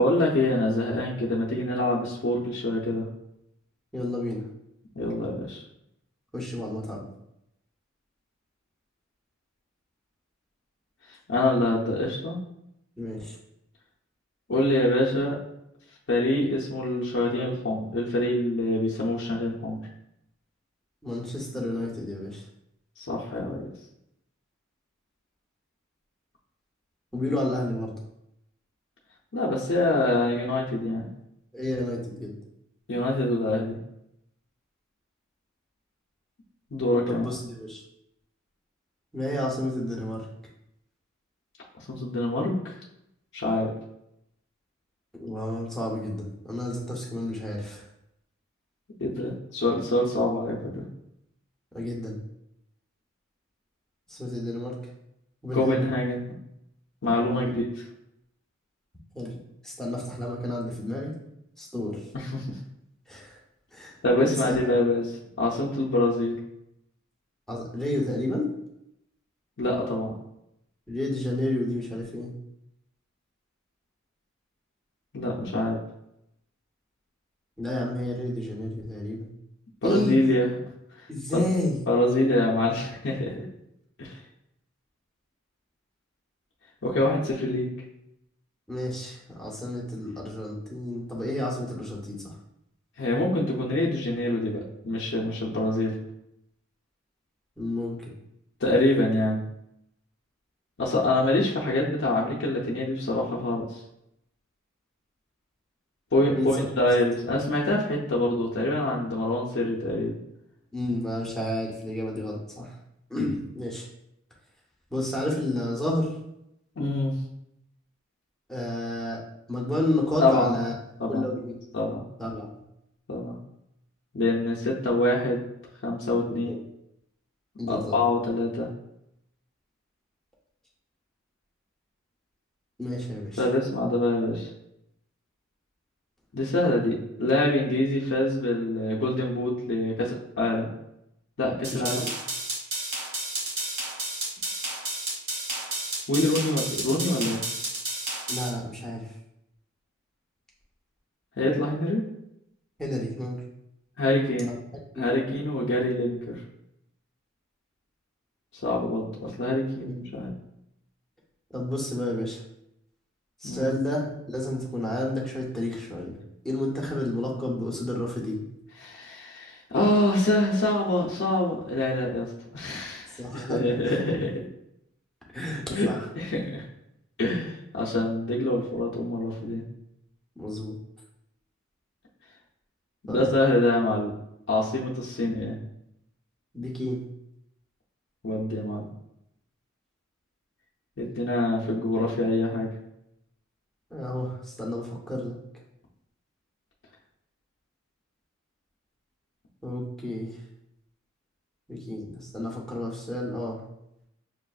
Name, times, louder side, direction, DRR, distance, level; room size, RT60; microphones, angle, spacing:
voice 1, 0.0-3.0 5.0-5.6 11.3-12.4 14.5-15.4 16.1-19.8 23.0-23.6 29.3-31.1 32.9-33.8 36.7-37.3 41.9-42.8 43.3-43.7 49.0-50.9 55.5-56.3 57.0-57.6 62.1-62.6 64.0-66.4 69.6-70.1 75.1-75.8 79.8-80.5 81.3-81.4 81.9-83.4 84.0-84.1 86.8-87.7 93.0-95.9 98.6-99.4 100.8-103.8 106.1-110.2 116.8-117.2 120.2-120.6 121.0-121.3 121.7-122.0 123.1-123.4 124.1-125.4 125.8-126.6 127.7-128.7 133.4-134.5 136.3-140.7 141.4-142.0 146.1-147.4 151.4-152.0 154.0-154.5 155.0-156.4 158.6-160.3 163.4-163.8 168.8-174.4 175.7-175.9 176.2-176.7 177.2-179.6 183.1-184.1 184.5-185.6 188.2-188.8 191.0-192.7, left 1 dB, 60° left, -4 dB, 0.6 m, -25 dB
voice 2, 3.9-4.5 6.3-7.1 13.0-13.3 21.0-22.4 27.1-27.9 31.5-32.4 37.1-37.8 39.1-40.3 45.2-47.8 51.7-52.1 54.1-54.8 55.4-55.8 57.3-57.6 59.1-59.4 59.6-61.2 61.6-62.0 63.1-63.4 63.7-63.9 64.2-64.6 67.5-68.5 70.9-72.3 77.6-79.3 79.8-80.1 81.1-81.8 88.7-92.3 97.6-98.0 106.3-106.6 108.7-108.9 110.7-112.7 113.1-113.8 114.9-116.1 118.5-119.2 119.5-120.7 121.1-121.6 122.2-122.5 126.2-126.6 127.6-128.0 132.8-133.4 141.7-142.1 148.3-149.0 152.8-153.4 154.9-155.2 159.8-159.9 161.5-162.4 163.4-166.2 166.4-168.5 173.2-174.2 175.3-176.1 180.4-180.8 183.1-183.2 186.5-187.0 193.9-195.4 199.6-200.3 201.7-203.6, left 1 dB, 5° left, -4 dB, 0.7 m, -31 dB
sound 1, 141.6-148.5, right 2 dB, 50° right, 1.4 m, -32 dB
6.1 x 2.5 x 2.3 m, 0.80 s
head